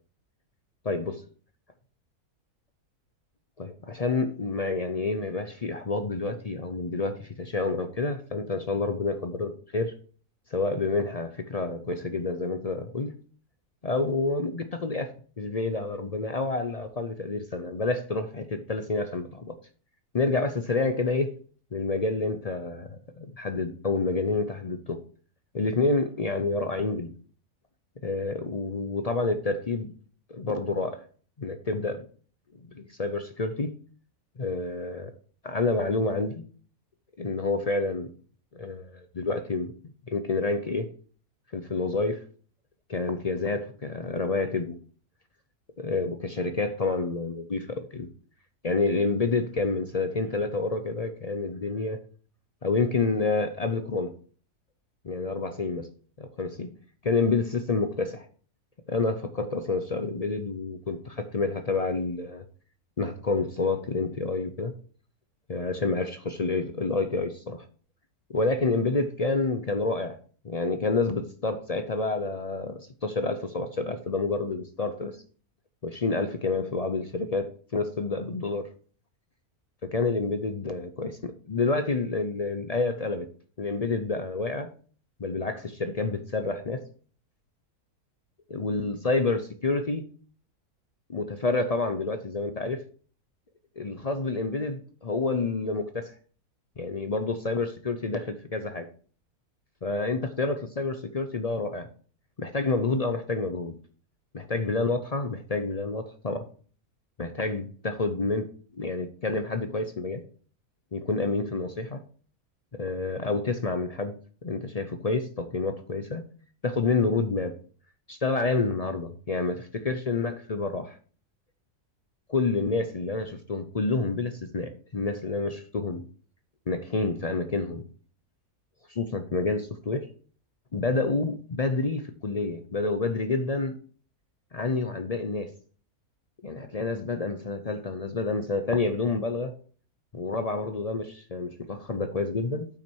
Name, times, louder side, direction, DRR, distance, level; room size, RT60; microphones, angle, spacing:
voice 1, 3.6-9.9 10.5-13.1 13.8-15.1 15.4-19.5 20.1-21.3 21.7-22.9 23.2-25.0 25.5-27.1 28.0-29.9 30.3-31.0 31.4-32.0 32.6-33.7 34.4-35.1 35.4-36.4 37.2-38.1 38.5-39.7 40.1-40.9 41.5-42.2 42.9-44.8 45.8-48.1 48.6-52.0 52.6-54.1 55.1-55.9 56.2-56.7 57.0-58.3 58.9-62.4 63.0-64.7 65.5-67.6 68.3-70.2 70.4-75.2 75.8-78.7 79.8-83.3 83.6-84.7 85.2-86.8 88.5-90.0 91.1-92.8 93.8-96.1 96.8-98.9 99.8-101.9 102.4-103.7 104.3-106.5 107.2-110.2 110.9-112.0 112.8-114.1 114.4-116.2 116.6-117.5 118.1-120.9 122.3-126.0 126.7-127.8 128.9-130.0 130.7-133.7 134.5-135.5 136.4-139.5 140.1-142.7, left 3 dB, 50° left, 8 dB, 0.4 m, -28 dB
8.7 x 5.9 x 4.6 m, 0.43 s
omnidirectional pair, 1.6 m